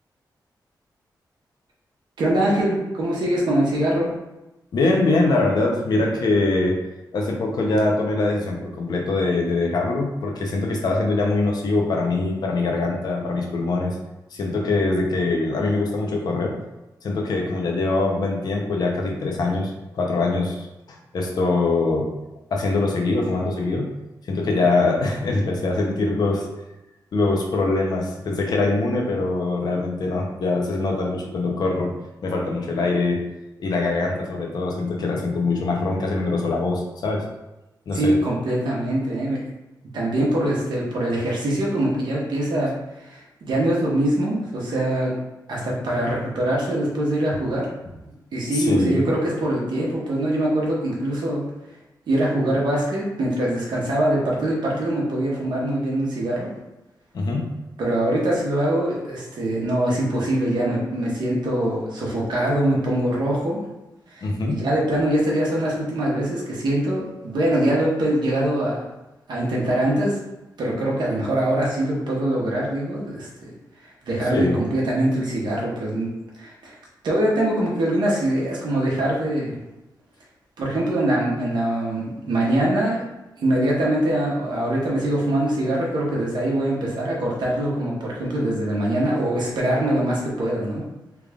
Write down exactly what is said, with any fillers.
¿Qué onda, Ángel? ¿Cómo sigues con el cigarro? Bien, bien, la verdad. Mira que hace poco ya tomé la decisión por completo de, de dejarlo, porque siento que estaba siendo ya muy nocivo para mí, para mi garganta, para mis pulmones. Siento que desde que a mí me gusta mucho correr, siento que como ya llevo un buen tiempo, ya casi tres años, cuatro años, esto haciéndolo seguido, fumando seguido, siento que ya empecé a sentir los, los problemas. Pensé que era inmune, pero realmente no. Ya se nota mucho cuando corro, me falta mucho el aire y la garganta, sobre todo, siento que la siento mucho más ronca, se me engrosó la voz, ¿sabes? No Sí, sé. completamente, ¿eh? También por este, por el ejercicio, como que ya empieza, ya no es lo mismo, o sea, hasta para recuperarse después de ir a jugar. Y sí, o sea, yo Sí, creo que es por el tiempo, pues no, yo me acuerdo que incluso ir a jugar básquet, mientras descansaba de partido y partido me podía fumar muy bien un cigarro. ujú. Pero ahorita si lo hago, este, no, es imposible, ya me, me siento sofocado, me pongo rojo. Y Ujú. ya de plano, ya estas ya son las últimas veces que siento, bueno, ya lo he pe- llegado a, a intentar antes, pero creo que a lo mejor ahora sí lo puedo lograr, digo, este, dejar Sí, completamente el cigarro, pues mm, todavía tengo como que algunas ideas, como dejar de, por ejemplo, en la, en la mañana, inmediatamente a- ahorita me sigo fumando cigarro, creo que desde ahí voy a empezar a cortarlo, como por ejemplo desde la mañana, o esperarme lo más que pueda, ¿no?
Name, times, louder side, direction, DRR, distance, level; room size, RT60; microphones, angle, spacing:
voice 1, 2.2-4.1 37.9-39.4 39.9-45.2 45.5-47.7 48.0-51.4 52.1-56.5 57.8-63.6 64.1-64.3 64.6-68.9 69.3-70.2 70.6-73.5 74.0-76.1 76.3-76.8 77.0-79.6 80.6-83.0 83.4-90.8, right 1 dB, 80° right, -4 dB, 1.0 m, -23 dB
voice 2, 4.7-6.8 7.1-14.0 14.3-16.5 17.0-22.1 22.5-23.9 24.3-26.5 27.1-31.9 32.2-33.2 33.6-37.2 37.9-38.1 48.5-49.0 57.1-57.5 64.2-64.6 74.3-74.6, left 3 dB, 65° left, -1 dB, 0.7 m, -23 dB
3.5 x 2.4 x 3.4 m, 1.0 s
wide cardioid pair, 165°, 7 cm